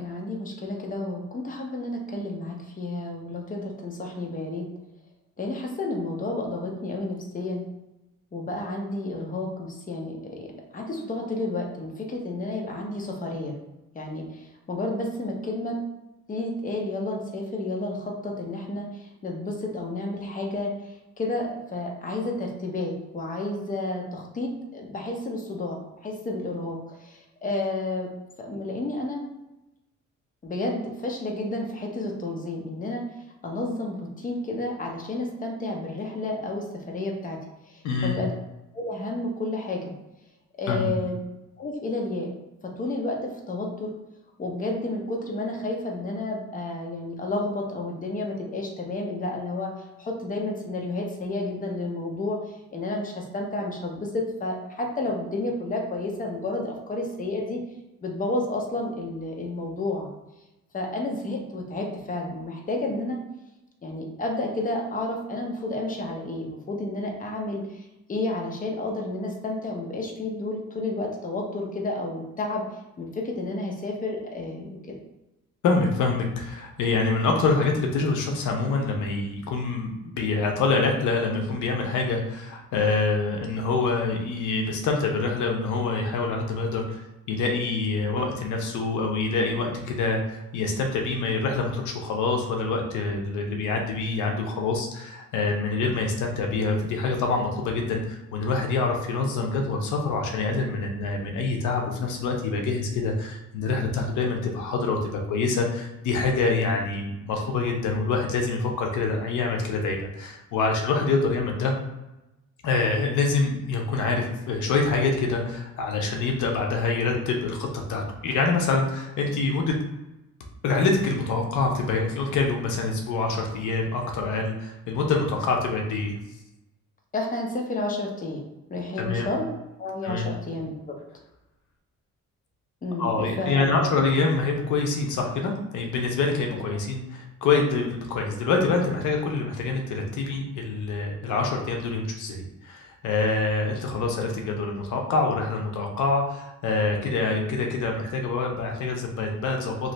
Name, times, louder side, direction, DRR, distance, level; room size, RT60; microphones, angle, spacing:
voice 1, 0.0-4.7 5.4-7.6 8.3-13.6 13.9-15.8 16.3-20.7 21.2-28.1 28.4-29.2 30.4-33.1 33.4-37.4 37.7-38.3 38.7-39.8 40.6-41.2 41.6-42.3 42.6-43.9 44.4-49.7 50.0-52.4 52.7-57.6 58.0-60.1 60.7-63.2 63.8-67.8 68.1-72.7 73.0-74.8 127.1-128.4 128.7-129.5 129.8-131.0 132.8-133.7, left 2 dB, 25° left, 0 dB, 0.8 m, -31 dB
voice 2, 37.8-38.2 40.7-40.9 75.6-87.0 87.3-111.7 112.6-119.7 120.6-126.1 129.0-129.3 130.0-130.3 133.0-149.9, left 3 dB, 80° left, 2 dB, 0.6 m, -26 dB
2.9 x 2.5 x 3.2 m, 0.96 s
cardioid pair, 90°, 30 cm